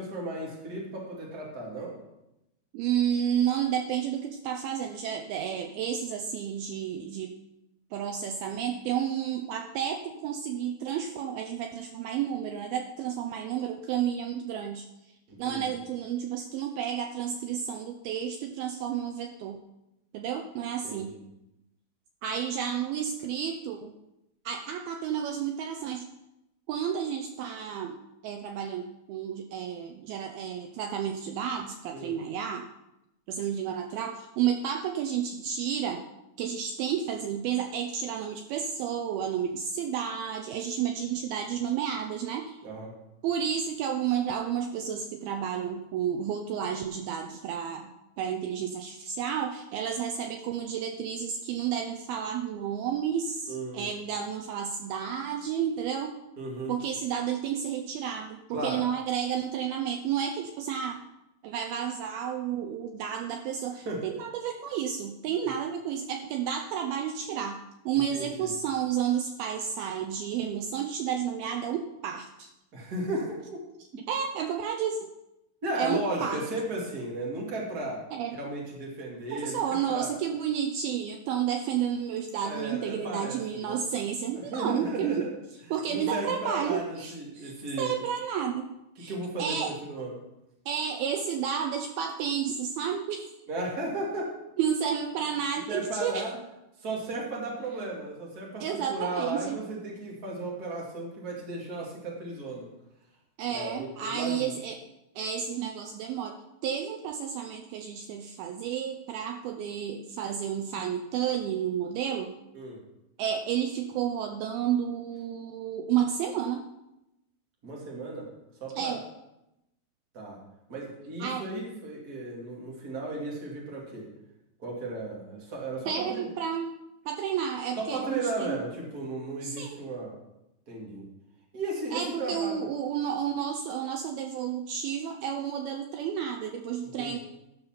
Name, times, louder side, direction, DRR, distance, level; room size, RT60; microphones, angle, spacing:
voice 1, 0.0-2.0 15.3-15.7 20.8-21.2 31.9-32.1 42.6-42.9 53.5-53.9 56.4-56.8 58.5-58.8 63.9-64.0 68.1-68.5 72.7-73.4 75.6-78.0 78.3-80.1 82.4-83.8 84.3-85.3 85.9-88.0 89.1-90.1 93.5-94.3 95.7-96.4 96.8-102.7 103.5-104.5 112.5-112.8 117.6-118.3 118.6-118.9 120.1-120.4 120.7-124.1 124.6-126.3 127.8-130.1 130.7-131.1 131.5-132.6 137.0-137.2, right 2 dB, 30° right, -2 dB, 1.9 m, -35 dB
voice 2, 2.7-7.3 7.9-14.9 15.4-19.6 20.1-21.1 22.2-23.9 24.5-26.1 26.7-32.6 33.3-36.0 36.4-42.6 43.2-47.9 48.2-56.2 56.7-61.0 61.4-67.6 67.9-72.5 74.1-75.1 75.8-76.4 78.1-78.4 79.3-85.2 85.7-88.7 89.0-89.8 90.7-93.3 94.6-96.3 98.6-99.6 103.4-104.8 105.2-106.4 106.6-112.3 113.2-116.6 118.8-119.0 121.2-121.4 125.9-126.7 127.1-128.6 129.4-129.8 131.9-137.2, right 8 dB, 90° right, 3 dB, 2.2 m, -31 dB
12.0 x 5.6 x 5.8 m, 0.90 s
omnidirectional pair, 5.0 m